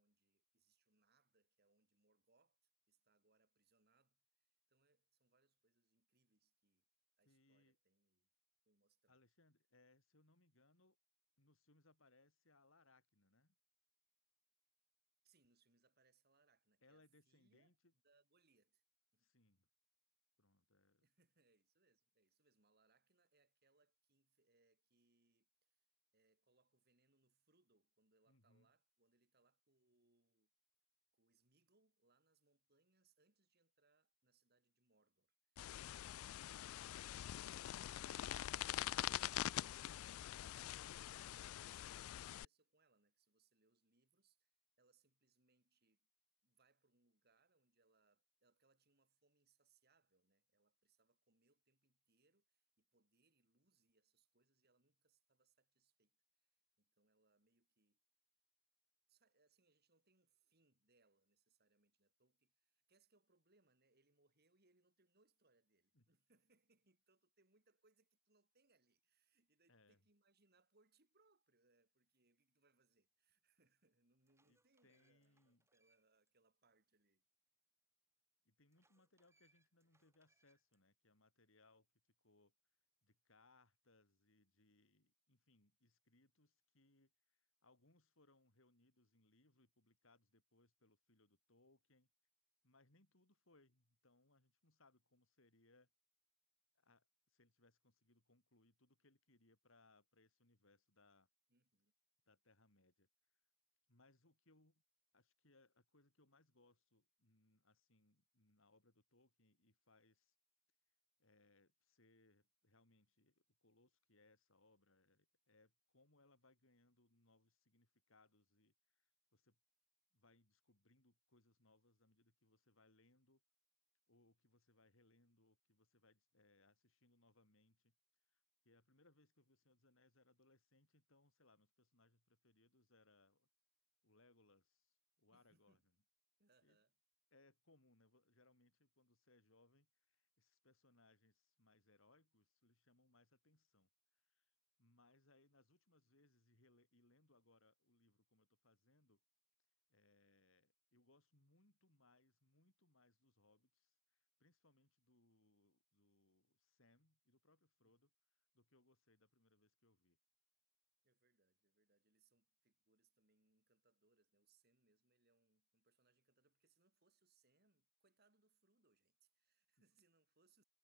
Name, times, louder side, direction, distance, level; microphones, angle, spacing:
voice 1, 0.0-6.9 7.2-8.3 8.7-9.2 15.2-18.8 19.1-19.3 21.0-25.9 26.1-30.5 31.1-44.5 44.8-46.1 46.4-58.0 59.1-77.2 101.5-101.9 135.3-135.9 136.4-137.0 157.8-158.0 161.0-170.6, right 3 dB, 50° right, 7.6 m, -80 dB
voice 2, 7.2-7.8 9.1-11.0 11.4-13.6 16.8-17.9 19.2-19.7 20.4-21.0 28.3-28.7 65.9-66.1 69.7-70.0 74.5-74.6 74.8-75.7 78.4-81.9 82.2-82.5 83.0-92.1 92.6-95.9 96.7-101.3 102.3-103.1 103.9-104.8 105.1-110.3 111.2-119.6 120.1-123.4 124.1-127.9 128.3-133.5 134.0-135.8 136.6-136.8 137.3-143.9 144.3-144.5 144.8-149.2 149.9-153.9 154.4-158.1 158.5-160.2, left 2 dB, 70° left, 4.5 m, -74 dB
sound 1, 35.6-42.4, left 12 dB, 85° left, 0.3 m, -45 dB
sound 2, 73.3-73.4 73.9-76.3 76.7-76.8 78.7-80.8, right 3 dB, 15° right, 4.5 m, -81 dB
head